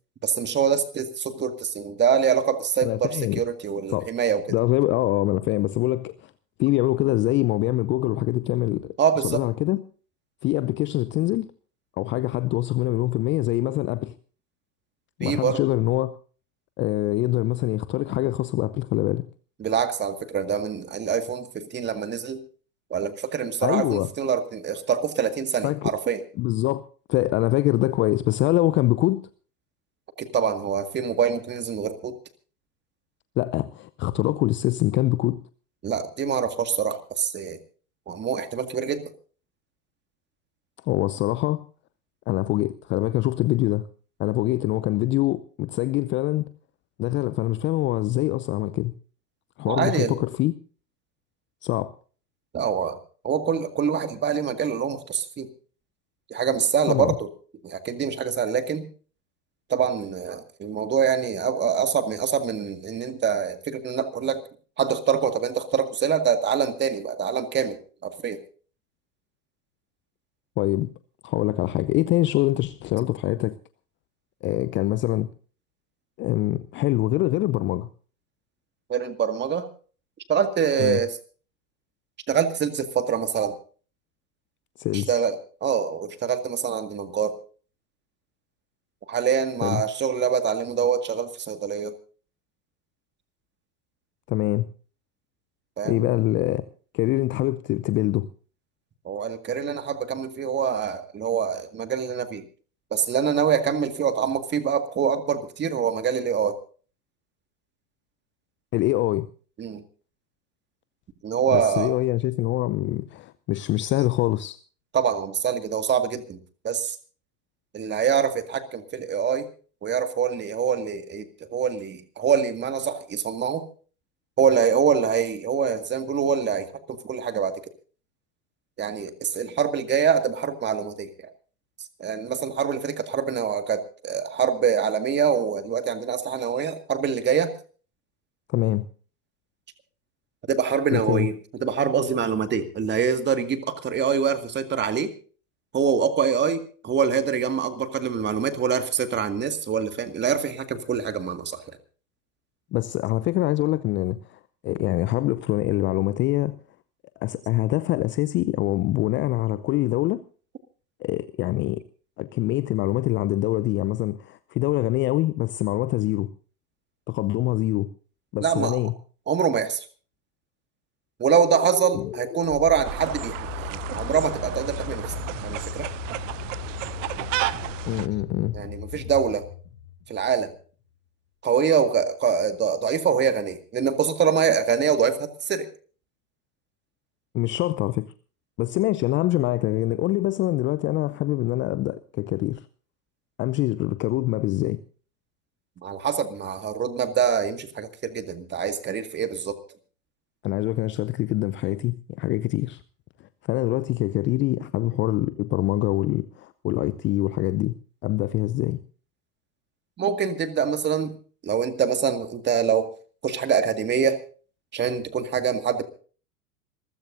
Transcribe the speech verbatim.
بس مش هو ده السوفت وير تيستنج، ده ليه علاقه انا بالسايبر فاهم. سيكيورتي طب والحمايه وكده. ده غير اه اه ما انا فاهم، بس بقول لك في بيعملوا كده زي ما هو بيعمل جوجل والحاجات دي بتعمل اه شغال على بالظبط. كده. في ابلكيشنز بتنزل او حاجه حد واثق منها مليون في الميه زي مثلا ابل، ما في حدش يقدر برضه. ان هو آه، يقدر مثلا يخترق حاجه خاصه بابل، خلي بالك. بالعكس على فكره، ده من الايفون خمستاشر لما نزل، ولا مش فاكر بصراحه ايفون ايوه خمستاشر ولا اربعتاشر، اخترقوه في ثلاثين ثانيه فاكر حرفيا. بالظبط، فا- انا فاكر ده كويس، بس هل هو كان بكود؟ اكيد طبعا، هو في موبايل ممكن ينزل من غير كود؟ لا، اختراقه للسيستم كان بكود. لا دي ما اعرفهاش صراحه، بس مو احتمال كبير جدا. هو الصراحه انا فوجئت، خلي بالك انا شفت الفيديو ده، انا فوجئت ان هو كان فيديو متسجل فعلا دخل، فانا مش فاهم هو ازاي اصلا عمل كده. الحوار ده عشان عادي. تفكر فيه صعب. لا هو هو كل كل واحد بقى ليه مجال اللي هو مختص فيه. دي حاجه مش سهله طبعا. برضه، اكيد دي مش حاجه سهله، لكن طبعا الموضوع يعني أب- اصعب من اصعب من ان انت فكره ان انا بقول لك حد اخترقه، طب انت اخترق وسيله، ده عالم تاني بقى، ده عالم كامل حرفيا. طيب هقول لك على حاجه، ايه تاني الشغل اللي انت اشتغلته في حياتك آه، كان مثلا آم، حلو غير غير البرمجه؟ غير البرمجه، اشتغلت امم اشتغلت سيلز في فتره مثلا. سيلز. اشتغل اه واشتغلت مثلا عند نجار. وحاليا حلو. مع الشغل اللي انا بتعلمه دوت شغال في صيدليه. تمام. ايه بقى فاهم. الكارير اللي انت حابب ت- تبيلده؟ هو الكارير اللي انا حابب اكمل فيه هو اللي هو المجال اللي انا فيه، بس اللي انا ناوي اكمل فيه واتعمق فيه بقى بقوه اكبر بكتير هو مجال الاي اي. الاي اي. ان هو بس الاي اي انا شايف ان هو م- مش مش سهل خالص. طبعا هو مش سهل جدا، هو صعب جدا، بس اللي هيعرف يتحكم في الاي اي ويعرف هو اللي هو اللي هو اللي هو اللي بمعنى صح يصنعه، هو اللي هي هو اللي هي هو زي ما بيقولوا هو اللي هيتحكم في كل حاجه بعد كده. يعني الس- الحرب الجايه هتبقى حرب معلوماتيه يعني. يعني مثلا الحرب اللي فاتت كانت حرب نو... كانت حرب عالميه، ودلوقتي عندنا اسلحه نوويه. الحرب اللي جايه تمام. هتبقى حرب ايه تاني؟ نوويه، هتبقى حرب قصدي معلوماتيه. اللي هيقدر يجيب اكتر اي اي ويعرف يسيطر عليه، هو واقوى اي اي هو اللي هيقدر يجمع اكبر قدر من المعلومات، هو اللي يعرف يسيطر على الناس، هو اللي فاهم، اللي يعرف يتحكم في كل حاجه بمعنى صح يعني. بس على فكره عايز اقول لك ان يعني الحرب الالكترونيه المعلوماتيه أس- هدفها الاساسي او بناء على كل دوله آه، يعني كميه المعلومات اللي عند الدوله دي. يعني مثلا في دوله غنيه قوي بس معلوماتها زيرو، تقدمها زيرو، لا، بس ما غنيه. عمره ما يحصل. ولو ده حصل هيكون عباره عن حد بيحمي، يعني عمرها ما تبقى تقدر تحمي نفسها، فاهم الفكره؟ م- م- م. يعني مفيش دوله في العالم قويه وضعيفه وهي غنيه، لان البساطه طالما هي غنيه وضعيفه هتتسرق. مش شرط على فكره، بس ماشي انا همشي معاك، لكن قول لي مثلا دلوقتي انا حابب ان انا ابدا ككارير، امشي كرود ماب ازاي؟ على حسب، مع الرود ماب ده يمشي في حاجات كتير جدا. انت عايز كارير في ايه بالظبط؟ انا عايز اقول لك انا اشتغلت كتير جدا في حياتي، يعني حاجات كتير. فانا دلوقتي ككاريري حابب حوار البرمجه وال والاي تي والحاجات دي، ابدا فيها ازاي؟ ممكن تبدا مثلا، لو انت مثلا انت لو تخش حاجه اكاديميه عشان تكون حاجه محدد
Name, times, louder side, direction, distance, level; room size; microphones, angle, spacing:
voice 1, 0.2-4.4 9.0-9.4 15.2-15.6 19.6-22.4 22.9-26.2 30.2-32.1 35.8-37.6 38.1-39.1 49.7-50.2 52.5-53.0 53.2-55.5 56.3-57.3 57.6-58.8 59.7-64.4 64.8-68.4 78.9-79.7 80.3-81.2 82.3-83.5 84.9-87.4 89.1-91.9 95.8-96.1 99.1-102.5 102.9-106.6 109.6-109.8 111.2-111.9 114.9-116.4 116.6-117.0 117.7-119.5 119.8-123.6 124.4-127.5 128.8-131.3 132.0-137.5 140.5-141.3 141.6-145.1 145.7-151.6 168.4-168.8 169.3-169.9 171.2-175.9 178.5-179.5 180.1-180.5 181.4-185.7 195.8-199.6 210.0-211.1 211.4-212.9 213.2-214.2 214.7-215.8, right 7 dB, 20° right, 2.0 m, -24 dB
voice 2, 2.8-3.4 3.9-4.1 4.5-6.3 6.6-8.9 9.2-9.8 10.4-11.5 12.0-14.1 15.2-16.2 16.8-19.2 23.6-24.1 25.6-25.9 26.4-26.8 27.1-29.2 33.4-35.4 40.8-41.6 42.3-43.9 44.2-46.5 47.0-48.9 49.6-50.5 51.6-51.9 56.9-57.2 70.6-70.9 71.2-73.6 74.4-75.3 76.2-77.9 80.8-81.0 84.8-85.1 89.6-89.8 94.3-94.7 95.8-96.6 96.9-98.3 108.7-109.3 111.5-114.6 138.5-138.8 140.9-141.3 152.7-156.5 157.2-160.2 161.0-161.8 162.2-166.3 167.1-167.9 168.3-168.9 171.9-172.0 177.9-178.6 187.3-188.1 188.6-192.6 193.4-194.8 200.4-202.8 203.5-207.7 208.0-208.8, left 16 dB, 25° left, 0.6 m, -24 dB
sound 1, 171.3-180.6, left 11 dB, 65° left, 2.2 m, -37 dB
sound 2, 172.8-178.1, right 16 dB, 55° right, 0.8 m, -32 dB
26.5 x 15.5 x 2.6 m
figure-of-eight pair, 95°, 46 cm